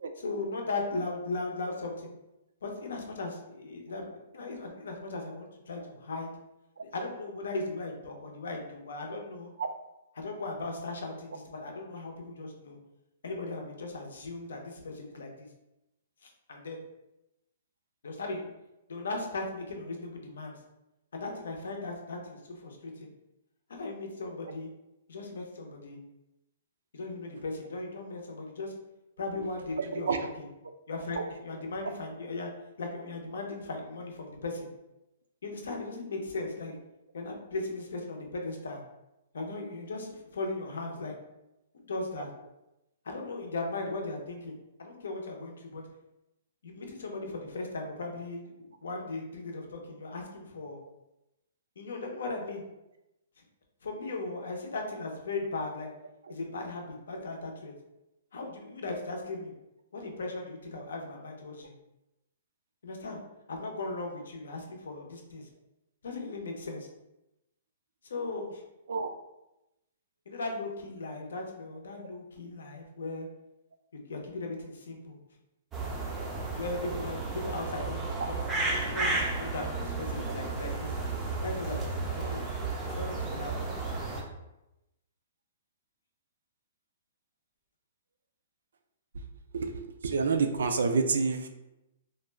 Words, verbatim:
So not that loud, loud, loud something. But in as much as eh, that, in as, in as much as I want to try to hide, I don't know whether it's the way I talk or the way I do, but I don't know. I don't go about start shouting this, but I don't know how people just know. Anybody that may just assume that this person is like this, and then they'll start. They'll now start making reasonable demands, and that thing I find that that is so frustrating. How can you meet somebody? You just met somebody. You don't even know the person. You don't, you don't met somebody. Just probably one day, two day of talking. You are friend, you are demanding fine. You are, you are- like you are demanding fine money from the person. You understand? It doesn't make sense. Like you're not placing this person on the pedestal. You not, you just fall in your hands. Like who does that? I don't know in their mind what they are thinking. I don't care what you are going through, but you meeting somebody for the first time, or probably one day, three days of talking, you're asking for. You know, that's what I mean. For me, oh, I see that thing as very bad. Like it's a bad habit, bad character trait. How do you that is asking me? What impression do you think I have in my mind towards you? You understand? I've not gone wrong with you. You're asking for these things. It doesn't really make sense. So, you know that low key life, that you know, that low key life where you, you are keeping everything simple, where you know, you go outside and you don't know that this person is like that. That is what I think that So you're not the conservative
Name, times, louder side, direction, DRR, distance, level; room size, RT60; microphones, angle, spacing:
voice 1, 0.2-2.1 2.6-4.1 4.3-6.3 6.8-9.5 10.2-12.8 13.2-15.5 16.2-16.8 18.0-18.5 18.9-20.6 21.1-23.1 23.7-24.7 25.1-26.0 26.9-28.7 29.2-30.1 30.4-30.5 30.9-32.5 32.8-34.7 35.4-36.8 37.1-38.8 39.3-41.2 41.7-42.3 43.0-45.9 46.6-50.8 51.8-52.6 53.4-53.5 53.8-55.9 56.3-57.7 58.3-59.5 59.9-61.7 62.8-63.2 63.5-65.5 66.0-66.9 68.0-68.6 70.3-73.3 74.1-75.2 76.5-80.9 81.4-82.4 82.9-83.6, left 2 dB, 85° left, 2 dB, 0.6 m, -37 dB
voice 2, 29.8-30.3 31.2-31.3 68.9-69.1 89.5-91.5, right 4 dB, 90° right, 7 dB, 0.3 m, -28 dB
sound 1, 75.7-84.2, right 3 dB, 10° right, 0.3 m, -33 dB
2.4 x 2.1 x 3.2 m, 0.92 s
hypercardioid pair, 175°, 0 cm